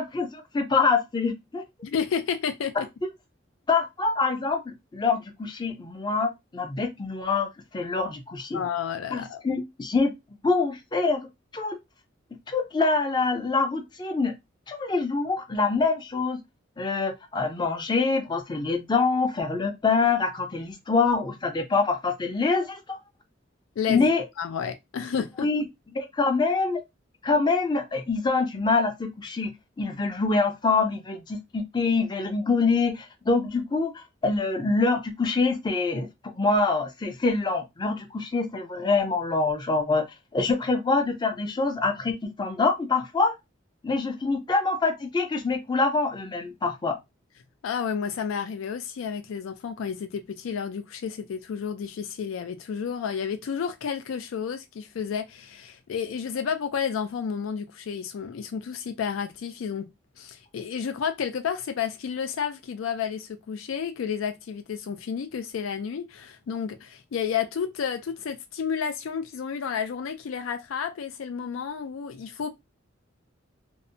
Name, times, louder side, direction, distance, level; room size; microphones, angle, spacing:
voice 1, 0.0-1.6 3.7-7.5 7.7-8.6 9.1-10.1 10.4-11.3 11.5-11.8 12.5-14.3 14.7-16.4 16.8-23.0 23.9-24.2 25.4-25.6 25.9-26.8 27.2-29.5 29.8-36.1 36.4-40.0 40.3-43.4 43.8-47.0, left 4 dB, 20° left, 0.4 m, -25 dB
voice 2, 1.8-2.9 8.5-9.4 23.8-24.1 24.4-25.5 47.6-59.9 60.2-72.5, left 7 dB, 85° left, 0.4 m, -31 dB
2.6 x 2.1 x 2.5 m
head